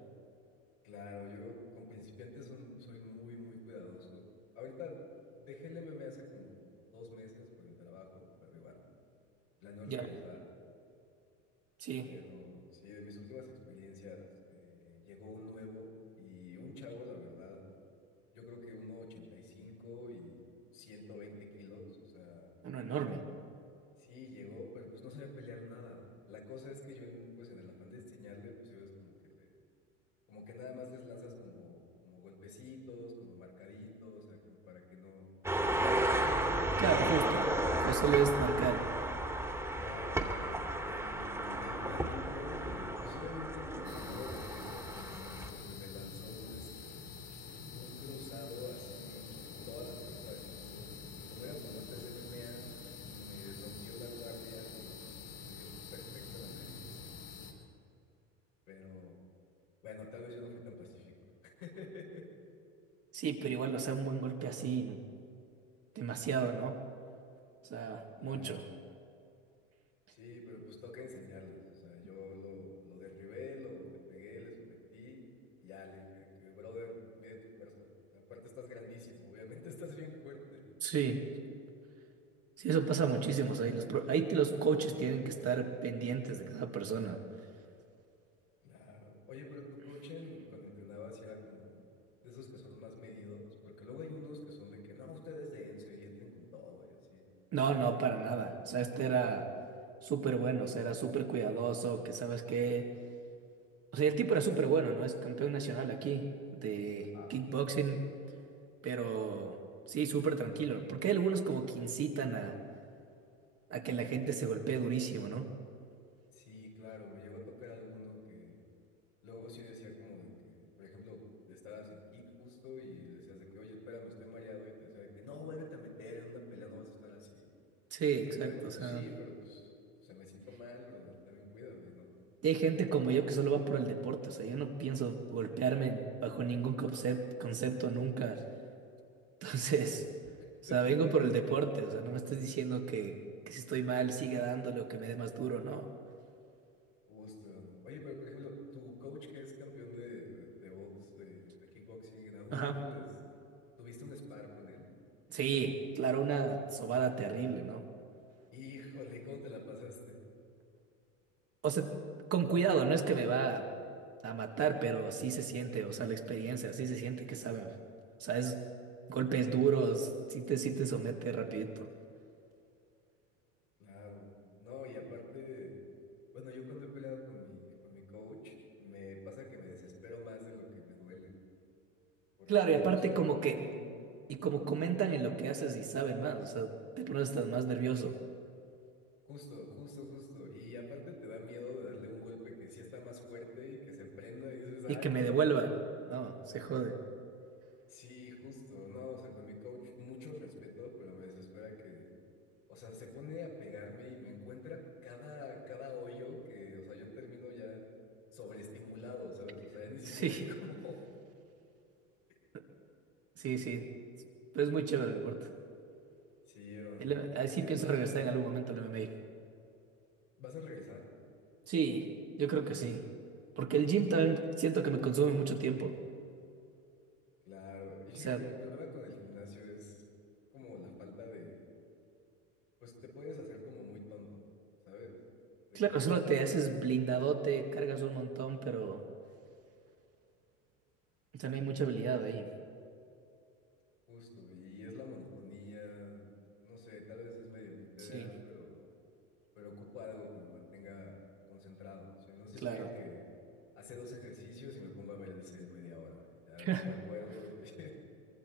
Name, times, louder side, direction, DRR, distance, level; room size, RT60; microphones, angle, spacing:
voice 1, 0.8-4.2 4.5-5.0 5.3-8.8 9.6-10.4 12.1-15.9 16.2-17.6 18.3-20.4 20.7-22.5 24.1-29.5 30.3-36.8 39.7-40.6 40.8-47.0 47.7-55.1 55.4-56.8 58.7-59.2 59.8-61.1 61.4-62.2 68.2-68.7 70.1-75.2 75.6-80.6 88.6-91.8 92.2-97.2 107.1-107.6 116.3-118.6 119.2-121.2 121.5-127.5 128.3-129.7 130.0-132.1 140.7-140.9 147.1-153.0 153.8-154.9 158.5-160.2 173.8-175.7 176.3-181.4 182.4-183.9 189.3-195.5 197.9-202.1 202.7-207.8 208.3-211.1 216.5-217.1 217.5-218.0 220.4-221.1 227.4-230.0 230.5-231.6 232.8-234.4 234.8-235.1 235.7-236.2 236.7-236.8 244.1-246.3 246.6-248.8 249.5-251.2 251.5-253.3 253.8-257.9, left 3 dB, 80° left, -3 dB, 6.8 m, -48 dB
voice 2, 22.6-23.2 36.8-37.5 37.8-38.9 63.1-65.0 66.0-66.8 67.7-68.6 80.8-81.2 82.6-87.2 97.5-99.5 100.0-102.9 103.9-108.0 108.8-109.5 109.9-112.6 113.7-115.5 127.9-129.0 132.4-138.4 139.4-140.0 140.7-143.2 143.5-145.9 152.5-152.8 155.3-157.9 161.6-162.0 162.3-163.7 164.2-167.7 168.2-168.6 169.1-171.9 182.5-183.6 184.3-188.2 194.9-195.7 196.1-197.0 210.1-210.4 212.5-212.6 213.4-213.9 214.5-215.5 217.0-219.1 221.7-222.1 222.4-223.1 223.6-226.0 228.2-228.4 235.7-239.0 241.3-242.5 248.1-248.3 252.6-252.9 256.6-256.9, right 6 dB, 40° right, 3 dB, 2.4 m, -33 dB
sound 1, 35.4-45.5, right 1 dB, 5° right, 2.8 m, -34 dB
sound 2, 43.8-57.5, left 5 dB, 60° left, 4.3 m, -47 dB
24.5 x 23.0 x 4.7 m, 2.6 s
hypercardioid pair, 85°, 39 cm